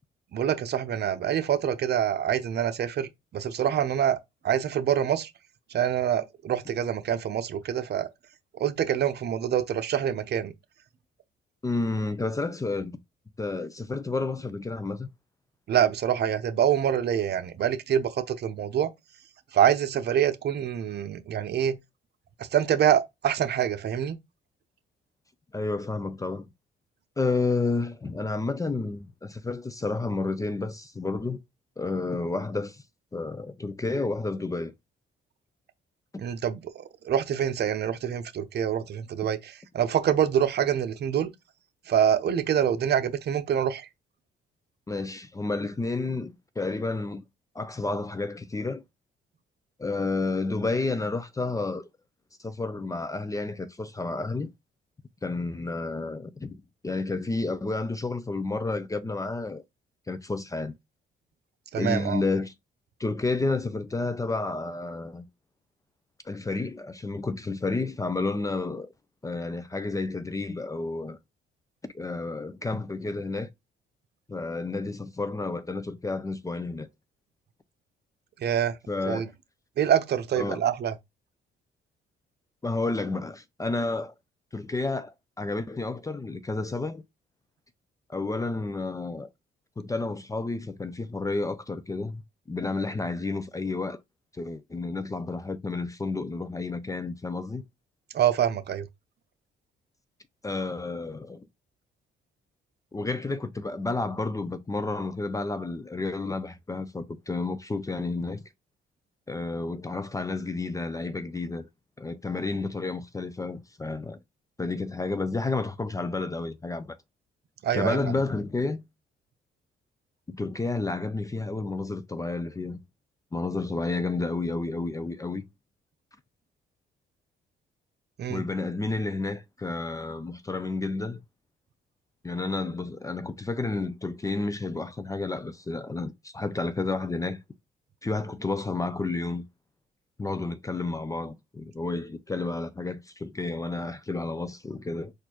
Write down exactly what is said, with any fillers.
بقول لك يا صاحبي، انا بقالي فتره كده عايز ان انا اسافر، بس بصراحه ان انا عايز اسافر بره مصر عشان انا رحت كذا مكان في مصر وكده. فقلت اكلمك في الموضوع ده وترشح لي مكان. امم طب اسالك سؤال. انت سافرت بره مصر قبل كده عامه؟ لا بصراحه هي هتبقى اول مره ليا، يعني بقالي كتير بخطط للموضوع. فعايز السفريه تكون يعني ايه، استمتع بيها احسن حاجه، فاهمني؟ ايوه فاهمك طبعا. أه انا عامه سافرت الصراحه مرتين بس برضو. أه واحده في آه، تركيا وواحده في دبي. مم، طب رحت فين سا- يعني رحت فين في تركيا ورحت فين في دبي؟ انا بفكر برضه اروح حاجه من الاتنين دول. فقول لي كده، لو الدنيا عجبتني ممكن اروح. ماشي، هما الاثنين تقريبا عكس بعض في حاجات كتيره. أه دبي انا رحتها سفر مع اهلي، يعني كانت فسحه مع اهلي. كان آه، يعني كان في ابويا عنده شغل فبالمره جابنا معاه، كانت فسحه يعني. تمام، اه. ال- تركيا دي انا سافرتها تبع آه، الفريق، عشان كنت في الفريق فعملوا لنا آه، يعني حاجه زي تدريب او آه، كامب كده هناك. فالنادي سفرنا ودانا تركيا، قعدنا اسبوعين هناك. ياه، ف وايه الاكتر طيب اه الاحلى؟ ما هقول لك بقى. انا تركيا عجبتني اكتر لكذا سبب. اولا آه، كنت انا واصحابي فكان في حريه اكتر كده، بنعمل اللي احنا عايزينه في اي وقت. ان نطلع براحتنا من الفندق نروح اي مكان، فاهم قصدي؟ اه فاهمك، ايوه. آه وغير كده كنت ب- بلعب برضو، بتمرن وكده، بلعب الرياضه اللي انا بحبها، فكنت مبسوط يعني هناك. آه واتعرفت على ناس جديده، لعيبه جديده، آه تمارين بطريقه مختلفه. ف... فدي كانت حاجه، بس دي حاجه ما تحكمش على البلد قوي، حاجه عامه. ايوه ايوه كبلد بقى فاهمك. تركيا. تركيا اللي عجبني فيها قوي المناظر الطبيعيه اللي فيها. مناظر طبيعيه جامده قوي قوي قوي قوي قوي. امم. والبني ادمين اللي هناك آه، محترمين جدا. يعني انا بص... انا كنت فاكر ان التركيين مش هيبقوا احسن حاجه، لا بس لا، انا صاحبت على كذا واحد هناك. في واحد كنت بسهر معاه كل يوم، نقعد نتكلم مع بعض. هو يتكلم على حاجات في تركيا وانا احكي له على مصر وكده.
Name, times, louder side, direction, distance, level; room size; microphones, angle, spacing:
voice 1, 0.3-4.2 4.4-5.3 5.7-8.1 8.6-10.5 15.7-18.9 19.5-21.8 22.4-24.2 36.2-41.3 41.9-43.9 61.7-62.2 78.4-78.8 79.0-79.3 79.8-80.9 98.1-98.9 117.6-118.0 128.2-128.4, right 9 dB, 55° right, 0.7 m, -25 dB
voice 2, 11.6-13.0 13.4-15.1 25.5-26.5 27.2-31.4 31.8-32.8 33.1-34.7 44.9-47.2 47.5-48.8 49.8-51.9 52.4-54.5 55.2-59.6 60.1-60.7 61.8-62.5 63.0-65.2 66.2-68.9 69.2-71.2 71.8-73.5 74.3-76.9 78.9-79.3 80.4-80.6 82.6-84.1 84.5-87.0 88.1-89.3 89.8-92.2 92.5-94.0 94.3-97.6 100.4-101.4 102.9-108.4 109.3-111.7 112.0-114.2 114.6-117.0 117.7-118.8 120.3-122.8 123.3-125.4 128.3-131.2 132.2-137.4 138.0-139.4 140.2-145.1, left 3 dB, 15° left, 0.4 m, -31 dB
4.3 x 2.5 x 2.9 m
cardioid pair, 90°, 20 cm